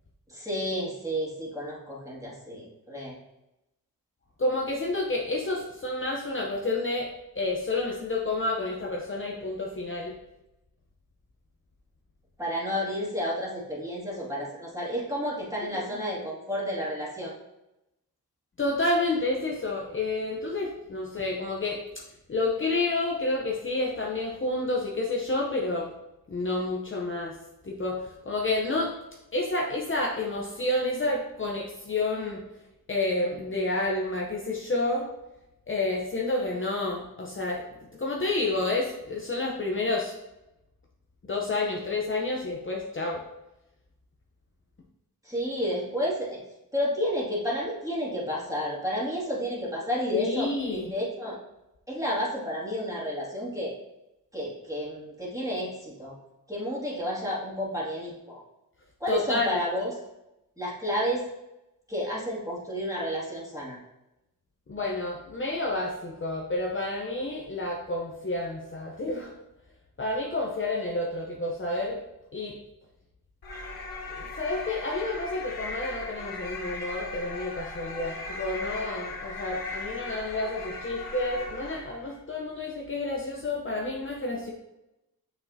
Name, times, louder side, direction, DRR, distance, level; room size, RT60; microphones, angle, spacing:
voice 1, 0.3-3.2 12.4-17.3 45.2-46.4 46.7-51.4 51.9-53.7 54.3-56.1 56.5-58.4 59.0-59.9 60.6-61.2 61.9-63.8, equal, 10° right, -5 dB, 2.3 m, -31 dB
voice 2, 4.4-10.1 18.6-21.8 22.3-25.9 26.3-27.4 27.6-28.9 29.3-32.4 32.9-35.1 35.7-37.6 37.9-40.1 41.3-43.2 50.1-50.9 59.1-59.6 64.7-69.3 70.0-72.0 72.3-72.6 74.1-84.5, left 2 dB, 35° left, -1 dB, 0.8 m, -29 dB
sound 1, 73.4-82.0, left 3 dB, 80° left, 1.2 m, -38 dB
6.9 x 5.6 x 2.8 m, 0.92 s
wide cardioid pair, 90°, 37 cm